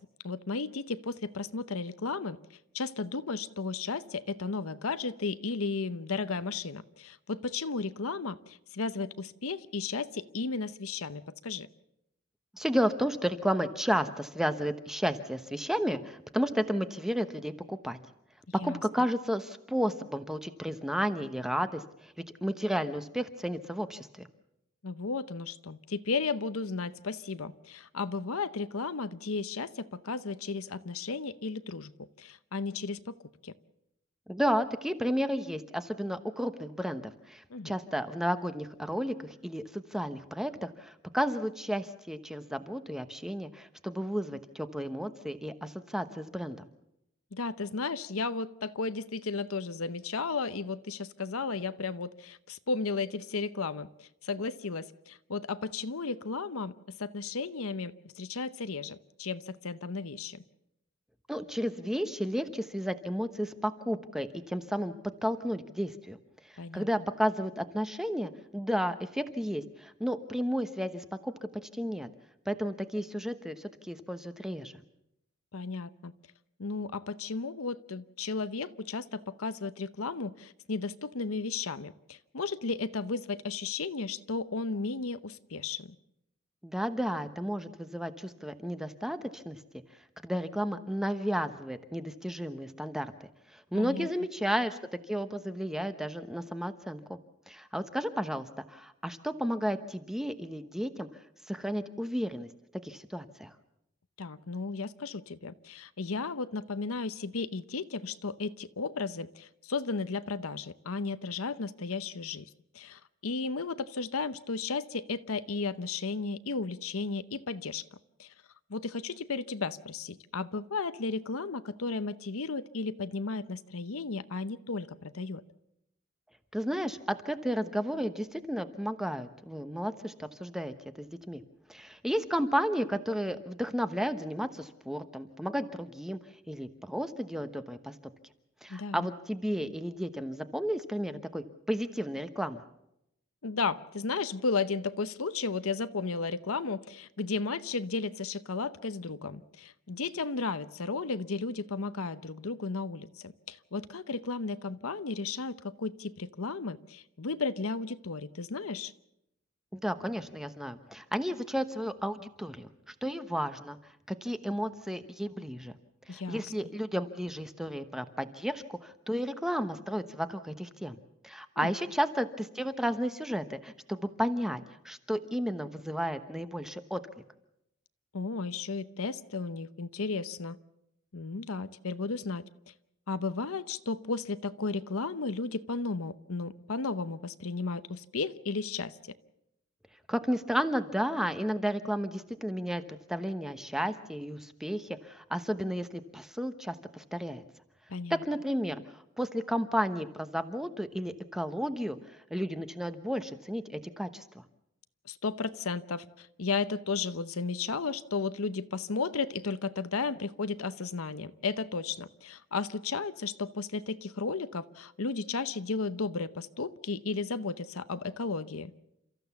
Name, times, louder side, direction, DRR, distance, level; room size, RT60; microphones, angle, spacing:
voice 1, 0.2-2.4 2.7-11.7 18.6-18.8 24.8-33.2 33.4-33.5 37.5-37.7 47.3-56.7 57.0-60.4 66.6-66.9 75.5-76.1 76.6-85.9 93.7-94.1 104.2-112.4 112.7-117.8 118.2-118.3 118.7-125.4 138.7-139.1 143.4-158.9 166.1-166.5 171.6-171.7 178.1-180.6 181.1-182.4 183.1-189.0 197.9-198.2 205.1-218.7, left 4 dB, 80° left, 14 dB, 0.8 m, -34 dB
voice 2, 12.6-18.0 18.6-22.1 22.4-24.3 34.3-46.6 61.3-64.9 65.2-66.2 66.7-72.1 72.5-74.7 86.6-89.6 90.2-94.8 95.1-97.2 97.5-101.1 101.5-102.5 102.8-103.5 126.5-131.4 131.7-136.2 136.5-137.9 138.6-142.6 159.7-163.8 164.2-165.7 166.1-171.0 171.2-177.0 190.1-197.4 198.1-202.0 202.3-204.4, equal, ahead, 10 dB, 1.0 m, -33 dB
30.0 x 14.5 x 7.0 m, 0.82 s
head